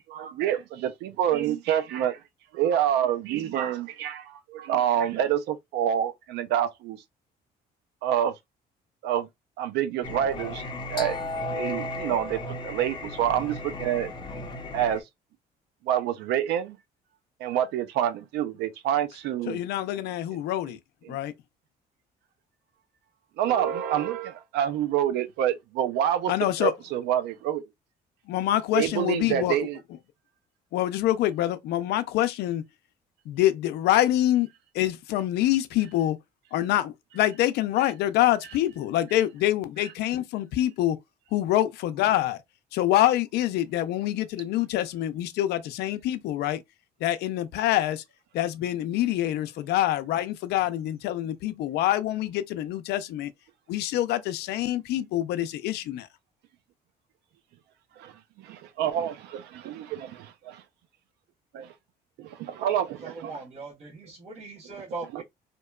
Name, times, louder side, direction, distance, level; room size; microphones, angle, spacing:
voice 1, 0.1-2.2 2.5-7.0 8.0-8.3 9.0-9.3 9.6-10.6 10.9-11.2 11.5-14.1 14.7-15.0 15.8-16.8 17.4-19.6 21.1-21.2 23.4-26.3 26.6-27.6 28.7-29.8 58.0-60.6 61.5-61.7 62.2-63.4 64.7-64.8 65.1-65.2, right 10 dB, 80° right, 0.5 m, -27 dB
Singing, 10.0-15.0, left 2 dB, 25° left, 0.7 m, -35 dB
voice 2, 19.5-20.8 21.1-21.3 26.3-26.7 28.3-29.6 30.7-32.6 33.3-34.5 34.7-36.2 36.5-41.0 41.3-42.4 42.7-46.6 47.0-48.0 48.3-53.3 53.7-56.1, left 13 dB, 75° left, 0.4 m, -26 dB
voice 3, 63.0-65.2, right 3 dB, 40° right, 1.0 m, -39 dB
2.8 x 2.2 x 2.2 m
cardioid pair, 110°, 17 cm